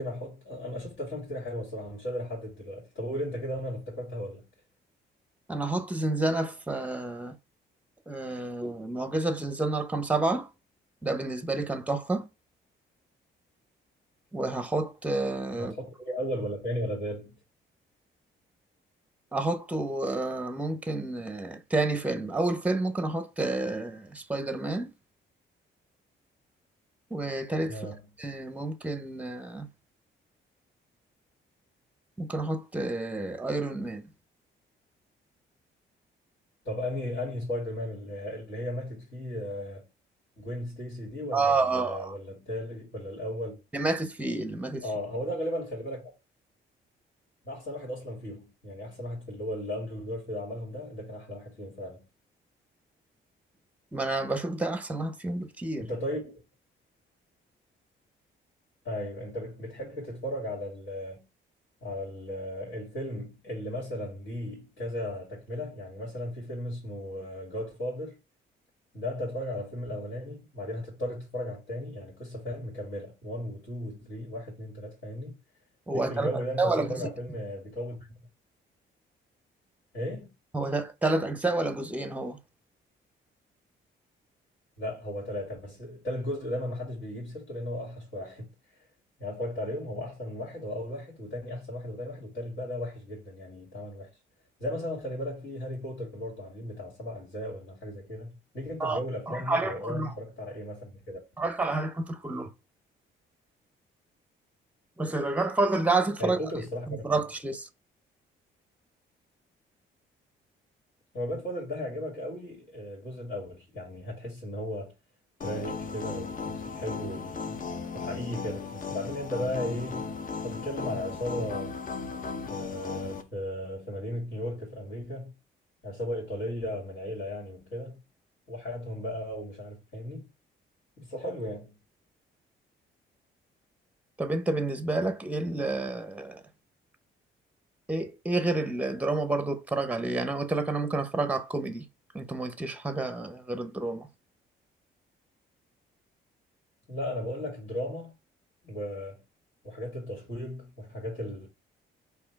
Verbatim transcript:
ممكن احط، انا شفت افلام كتير حلوه الصراحه، مش قادر احدد دلوقتي. طب قول انت كده، انا لو افتكرت هقول لك. انا هحط زنزانة في آه، آه، معجزة في زنزانة رقم سبعة. ده بالنسبة لي كان تحفة. وهحط آه، هتحط ايه، اول ولا تاني ولا تالت؟ احطه آه، ممكن آه، تاني فيلم. اول فيلم ممكن احط آه، سبايدر مان. وتالت فيلم اه. آه، ممكن آه، ممكن احط آه، ايرون مان. طب انهي انهي سبايدر مان اللي, اللي هي ماتت فيه، آه، جوين ستيسي دي، ولا اه ال- اه ولا التالت ولا الاول؟ اللي ماتت فيه اللي ماتت فيه. اه، هو ده غالبا، خلي بالك، ده احسن واحد اصلا فيهم، يعني احسن واحد في اللي هو اللي اندرو جارفيلد عملهم، ده ده كان احلى واحد فيهم فعلا. ما انا بشوف ده احسن واحد فيهم انت بكتير. طيب، ايوه، انت بت- بتحب تتفرج على ال على ال الفيلم اللي مثلا ليه كذا تكمله؟ يعني مثلا في فيلم اسمه جاد فاذر، ده انت تتفرج على الفيلم الاولاني بعدين هتضطر تتفرج على التاني، يعني قصه فاهم مكمله واحد و اتنين و تلاتة، واحد اتنين تلاته، فاهمني؟ هو ليك في تلات الجو ده، انت اجزاء ولا بتتفرج على جزئين؟ فيلم بيطول؟ ايه؟ هو ده تلات اجزاء ولا جزئين هو؟ لا، هو ثلاثه بس، تالت جزء دايما ما حدش بيجيب سيرته لان هو اوحش واحد. يعني اتفرجت عليهم، هو احسن من واحد، هو اول واحد، وتاني احسن واحد، وتاني واحد، والتالت بقى ده وحش جدا، يعني اتعمل وحش. زي مثلا خلي بالك في هاري بوتر برضه عاملين بتاع سبع اجزاء ولا حاجه زي كده. ليك انت في اه، جو اتفرجت الافلام دي، عليهم او اه كلهم. اتفرجت على ايه مثلا كده؟ اتفرجت على هاري بوتر كلهم. بس ذا جاد فاذر ده عايز هاري اتفرج بوتر عليه، الصراحه ما كان حلو. اتفرجتش لسه. هو جاد فاذر ده هيعجبك قوي، آه، الجزء الاول، يعني هتحس ان هو رايق كده وتمثيل حلو وحقيقي كده. بس بعدين انت بقى ايه، انت بتتكلم على عصابه، آه، في في مدينه نيويورك في امريكا، عصابة إيطالية من عيلة يعني وكده، وحياتهم بقى ومش عارف، فاهمني؟ بس حلو يعني. طب انت بالنسبة لك ايه ال ايه ايه غير الدراما برضو تتفرج عليه؟ يعني انا قلت لك انا ممكن اتفرج على الكوميدي، انت ما قلتيش حاجة غير الدراما. لا، أنا بقول لك الدراما و... وحاجات التشويق، وحاجات ال...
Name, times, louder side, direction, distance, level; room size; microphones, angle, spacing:
voice 1, 0.0-4.5 15.6-17.4 27.7-28.0 36.6-39.9 40.4-43.6 44.8-46.1 47.4-52.0 55.9-56.4 58.8-61.2 61.8-68.2 68.9-75.3 75.9-78.0 79.9-80.3 84.8-88.8 89.2-94.1 94.6-101.2 106.2-107.0 111.1-114.9 115.4-117.6 117.9-120.1 120.4-121.8 122.5-125.3 125.8-128.0 128.5-130.3 131.0-131.8 146.9-148.1 148.6-149.2 149.6-151.5, left 1 dB, 70° left, 2.4 m, -36 dB
voice 2, 5.5-7.4 8.1-10.5 11.0-12.3 14.3-15.7 19.3-24.9 27.1-27.8 28.2-29.7 32.2-34.1 41.3-42.1 43.7-44.8 53.9-55.9 75.9-76.3 76.6-77.1 80.5-82.4 98.8-99.0 99.3-100.1 101.4-102.5 105.0-106.4 106.9-107.7 134.2-136.4 137.9-141.9 142.1-144.1, right 2 dB, 5° right, 0.7 m, -29 dB
sound 1, 115.4-123.2, left 5 dB, 45° left, 0.7 m, -36 dB
4.2 x 2.8 x 4.6 m
cardioid pair, 90°, 20 cm